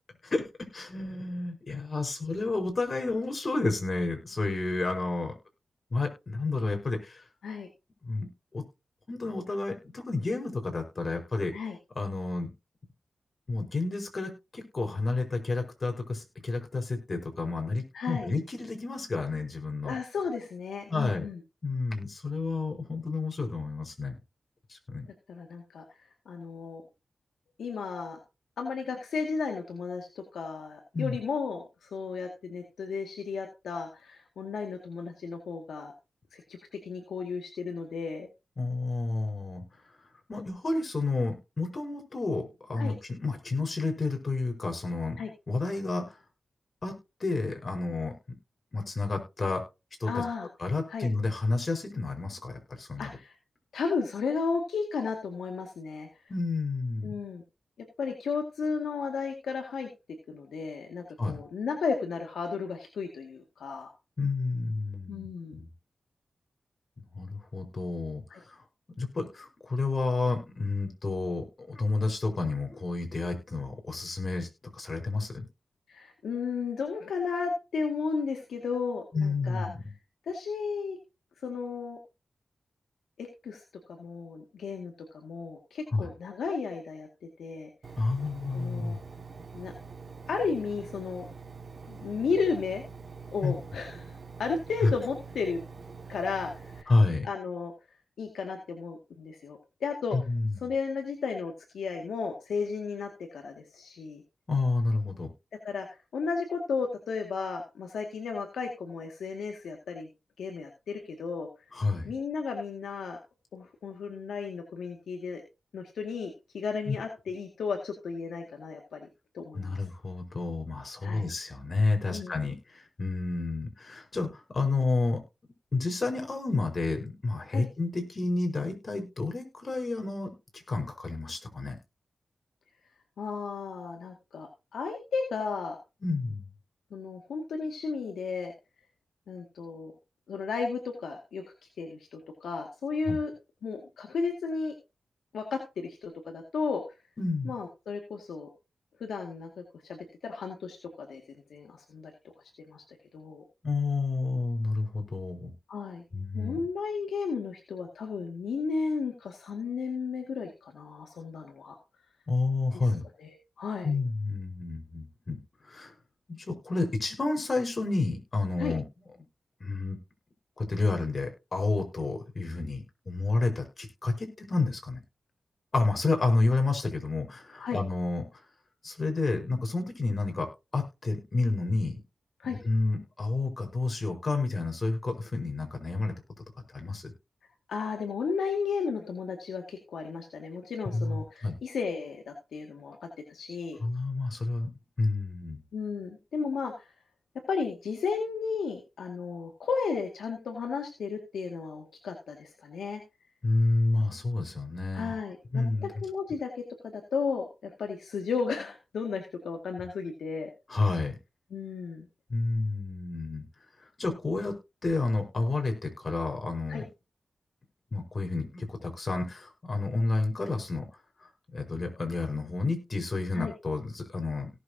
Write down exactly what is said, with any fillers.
いや、それはお互い面白いですね。そういうあの、ま、なんだろう、やっぱり、はい。うん、おほんとにお互い、特にゲームとかだったらやっぱり、はい。あの、もう現実から結構離れたキャラクターとかすキャラクター設定とか、ま、なりもうはい。なりきりできますからね、自分の。あ、そうですね。うんはい。うん。うん、それはほんとに面白いと思いますね。確かに。だからなんか、あの、今、あんまり学生時代の友達とかよりうん。も、そうやってネットで知り合ったオンラインの友達の方が積極的に交流してるので。ああ。ま、やはりその、もともとあの、はい。きま、気の知れてるというか、そのはい。話題があって、あの、ま、繋がった人たちだああ、からっはい。ていうので、話しやすいっていうのはありますか？やっぱりそういうのあ、で。多分それが大きいかなと思いますね。うーん。うん。やっぱり共通の話題から入ってくので、なんかはい。こう仲良くなるハードルが低いというか。うーん。うん。なるほど。はい。やっぱりこれは、うんと、お友達とかにもこういう出会いってのはお勧めとかされてます？うーん、どうかなって思うんですけど、うーなんか、ん。私、その X とかもゲームとかも結構はい。長い間やってて、あその、あ。なある意味その、見る目うん。をある程度持ってるから、はい。あの、いいかなって思うんですよ。で、あうーと、そん。れの自体のお付き合いも成人になってからですし。ああ、なるほど。だから、おんなじことを例えば、ま、最近ね、若い子も エスエヌエス やったり、ゲームやってるけど、はい。みんながみんな、オフオフンラインのコミュニティでの人に気軽に会っていいとはちょっと言えないかな、やっぱりと思いなるます。ほど。ま、そうではい。すよね、うん。確かに。うーん。じゃあ、あの、実際に会うまで、ま、はい。平均的に大体どれくらい、あの、期間かかりましたかね？ああ、なんか、相手がうん。その、ほんとに趣味で、うんと、そのライブとかよく来てる人とか、そういはい。うもう確実に分かってる人とかだと、うん。まあ、それこそ普段仲良く喋ってたら半年とかで全然遊んだりとかしてましたけど。ああ、なるほど。はい。うん。オンラインゲームの人は多分にねんかさんねんめぐらいかな、遊んだのは。ああ、ですはい。かね。はうん、ふんい。ふんふん。じゃ、これ一番最初に、あはい。の、うん、こうやってリアルで会おうという風に思われたきっかけって何ですかね？あ、ま、それはあの、言われましたけども、あはい。の、それで、なんかその時に何か会ってみるのに、はい。うーん、会おうかどうしようかみたいな、そういうか風になんか悩まれたこととかってあります？ああ、でもオンラインゲームの友達は結構ありましたね。もちろんその、ああ、はい。異性だっていうのも分かってたあし。あ、ま、それはうん。うん、でも、まあ、やっぱり事前に、あの、声でちゃんと話してるっていうのは大きかったですかね。うーん、まあ、そうですよね。はい。全うん、確く文字かに。だけとかだと、やっぱり素性がどんな人か分かんなすぎて。はい。うん。うーん。じゃあ、こうやってあの、会われてから、あの、はい。ま、こういう風に結構たくさん、あの、オンラインからその、えっと、リアリアルの方にっていうそういう風なはい。ことをずあの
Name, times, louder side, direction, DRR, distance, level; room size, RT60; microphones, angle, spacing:
voice 1, 0.7-5.4 5.9-7.2 8.0-8.6 9.1-11.5 11.9-12.5 13.5-19.9 20.9-21.3 21.6-24.1 24.7-25.1 30.9-31.2 38.6-39.6 40.3-45.2 45.5-46.2 46.8-48.4 48.7-49.6 50.0-50.2 50.6-53.1 56.3-57.1 61.2-61.4 64.2-65.3 65.5-65.7 67.1-68.6 69.0-75.5 79.1-79.8 85.9-86.1 88.0-89.0 93.4-93.5 94.8-94.9 96.9-97.3 100.1-100.6 104.5-105.3 111.7-112.1 116.9-117.0 119.5-125.2 125.7-131.8 136.0-136.5 143.1-143.2 147.2-147.5 153.6-155.5 156.1-156.6 162.3-163.1 163.8-165.9 166.3-168.8 169.6-170.0 170.6-175.0 175.7-178.4 178.8-182.0 182.4-186.1 186.7-187.1 190.9-191.6 193.8-194.7 195.0-195.6 203.4-205.1 205.5-205.9 210.7-211.2 212.3-213.4 214.0-214.6 214.8-216.8 217.9-220.9 221.5-224.5, left 3 dB, 50° left, 3 dB, 4.9 m, -30 dB
voice 2, 17.9-18.3 19.8-21.4 25.3-25.8 26.3-26.8 27.6-28.2 28.6-35.9 36.3-36.6 36.9-38.3 42.8-42.9 45.2-45.3 50.0-50.5 50.9-51.1 53.0-53.4 53.7-56.1 57.0-57.4 58.0-59.9 60.3-63.9 65.1-65.5 68.3-68.4 75.9-79.7 80.3-81.0 81.4-82.0 83.2-83.6 83.9-87.1 87.4-87.7 88.5-89.0 89.5-89.7 90.3-91.3 91.9-92.8 93.3-94.1 94.4-95.6 96.1-96.9 97.2-97.7 98.2-100.2 100.6-104.2 105.6-110.1 110.4-111.5 112.1-113.2 113.5-115.4 115.7-119.0 119.3-119.8 121.0-121.2 122.0-122.4 127.5-127.7 133.2-135.8 136.9-138.5 139.3-139.9 140.3-141.4 141.8-143.3 143.6-144.7 145.3-146.8 147.4-148.5 149.0-152.1 152.7-152.8 153.1-153.4 155.7-156.0 156.3-161.8 163.2-163.9 168.6-168.7 177.6-177.8 182.4-182.6 187.7-193.0 193.3-193.8 195.7-196.9 197.5-203.0 204.9-210.5 211.5-212.1 216.7-216.8 223.3-223.5, left 5 dB, 90° left, 3 dB, 2.0 m, -34 dB
Engine, 87.8-96.8, right 4 dB, 55° right, 2.0 m, -45 dB
17.5 x 7.6 x 2.8 m, 0.27 s
cardioid pair, 45°, 0 cm